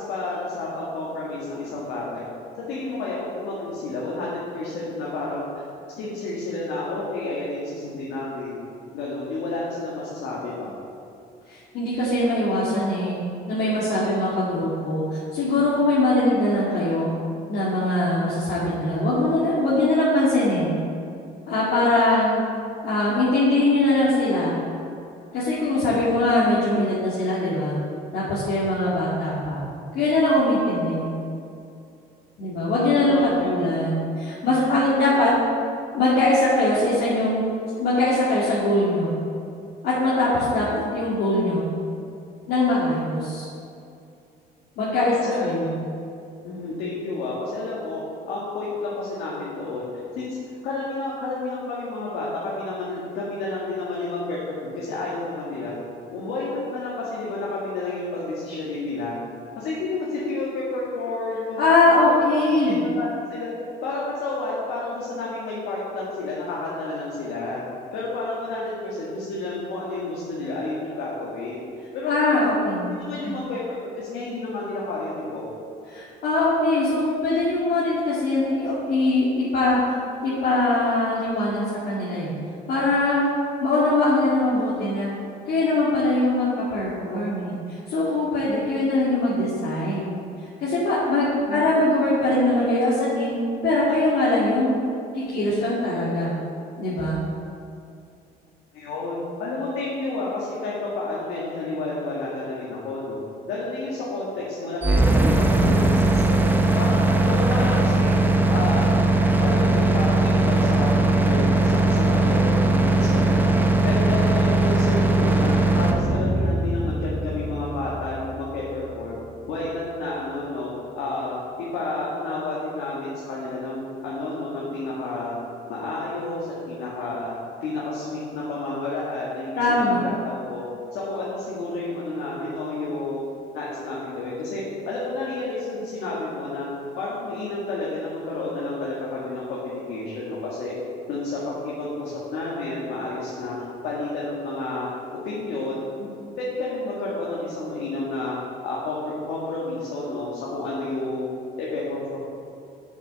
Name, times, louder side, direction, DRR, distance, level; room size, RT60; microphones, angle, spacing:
voice 1, 0.0-2.2 2.6-8.6 8.9-10.7 33.0-33.8 45.2-45.6 46.4-48.0 48.3-49.8 50.1-50.4 50.6-55.7 56.1-59.2 59.6-61.6 61.9-62.0 62.7-63.5 63.8-67.6 67.9-71.6 71.9-72.5 73.0-75.5 91.5-91.7 98.7-103.2 103.5-106.4 106.8-108.1 108.5-108.9 109.4-119.2 119.5-125.4 125.7-127.3 127.6-130.6 130.9-133.2 133.5-136.7 137.0-140.8 141.1-143.6 143.8-144.9 145.2-148.4 148.6-151.3 151.6-152.2, left 2 dB, 85° left, -6 dB, 1.9 m, -30 dB
voice 2, 11.5-13.2 13.5-17.1 17.5-20.8 21.5-22.4 22.8-24.5 25.3-27.8 28.1-29.6 29.9-31.1 32.4-35.3 35.9-37.4 37.8-39.1 39.8-41.7 42.5-43.5 44.8-45.7 61.6-62.8 72.1-72.9 73.2-73.4 75.9-79.8 80.2-82.3 82.7-83.2 83.6-85.1 85.5-90.1 90.6-93.4 93.6-94.7 95.1-96.3 96.8-97.2 129.6-130.0, left 2 dB, 70° left, -9 dB, 2.3 m, -22 dB
sound 1, 104.8-118.8, right 2 dB, 10° right, 0.8 m, -20 dB
7.6 x 7.3 x 6.8 m, 2.5 s
cardioid pair, 110°, 17 cm